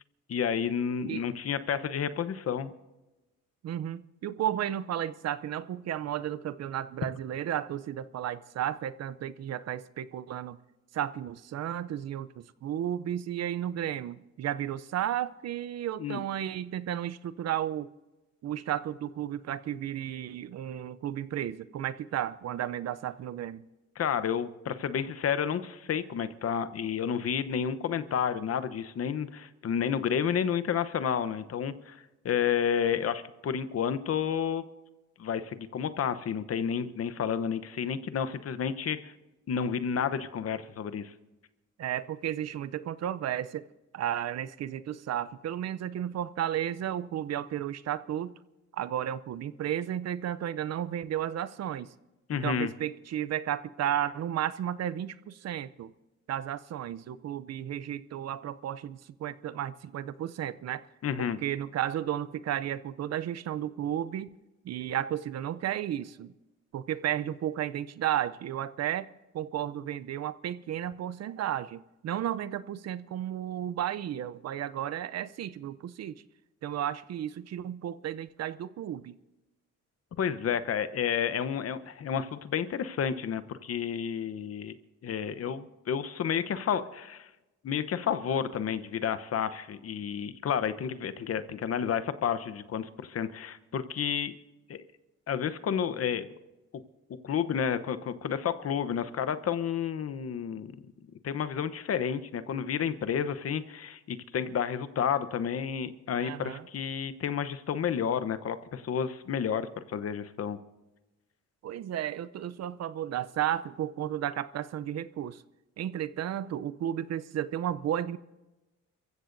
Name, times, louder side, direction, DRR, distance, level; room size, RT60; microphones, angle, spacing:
voice 1, 0.3-2.7 16.0-16.2 24.0-34.6 35.2-39.1 39.5-41.1 52.3-52.7 61.0-61.4 80.2-84.7 85.0-87.3 87.6-94.3 94.7-94.8 95.3-96.3 97.2-100.7 101.2-110.6, left 8 dB, 50° left, 13 dB, 0.9 m, -31 dB
voice 2, 3.6-10.6 10.9-17.9 18.4-23.6 41.8-43.7 43.9-48.3 48.7-51.9 52.4-55.9 56.3-60.8 61.2-64.3 64.6-66.3 66.7-69.1 69.3-76.2 76.6-79.2 106.2-106.7 111.6-115.4 115.8-118.2, right 11 dB, 60° right, 17 dB, 0.6 m, -33 dB
29.5 x 15.0 x 2.6 m, 1.0 s
cardioid pair, 90°, 30 cm